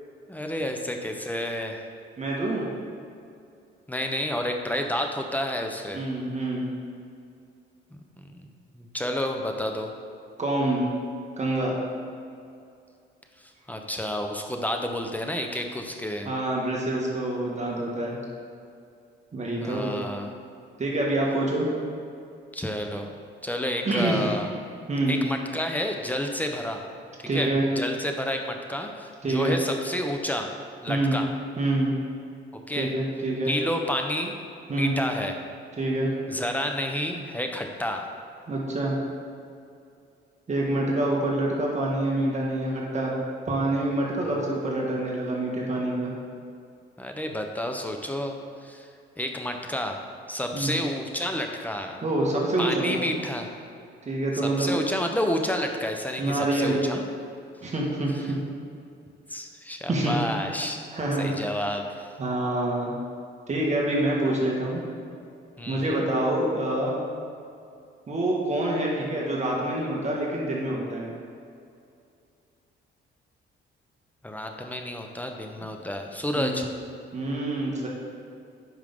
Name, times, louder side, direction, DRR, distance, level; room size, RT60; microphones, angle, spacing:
voice 1, 0.3-1.8 3.9-6.0 7.9-8.5 8.7-9.9 13.7-16.3 19.6-20.3 22.5-23.1 23.4-24.5 25.1-26.8 27.2-27.5 27.8-30.5 30.8-31.3 32.5-32.9 33.5-34.4 34.7-35.3 36.3-38.1 47.0-48.9 49.2-50.0 50.3-52.0 52.6-53.5 54.6-57.0 59.3-60.8 61.2-62.1 65.6-66.1 74.2-76.6, left 1 dB, 10° left, 3 dB, 0.9 m, -30 dB
voice 2, 2.2-2.7 5.9-6.7 10.4-10.8 11.4-11.8 16.2-18.2 19.3-19.9 20.8-21.7 23.8-24.2 24.9-25.2 27.3-27.6 29.2-29.5 30.9-31.2 31.6-31.9 32.7-33.5 34.7-35.0 35.8-36.1 38.5-38.9 40.5-43.2 43.4-46.1 50.5-50.7 52.0-53.1 54.0-54.8 56.2-56.8 57.6-58.4 59.9-60.2 60.9-61.3 62.2-63.0 63.5-64.8 65.7-66.9 68.1-71.1 76.3-76.6 77.1-77.9, right 1 dB, 35° right, -3 dB, 1.8 m, -26 dB
10.0 x 5.5 x 3.7 m, 2.5 s
cardioid pair, 90°, 20 cm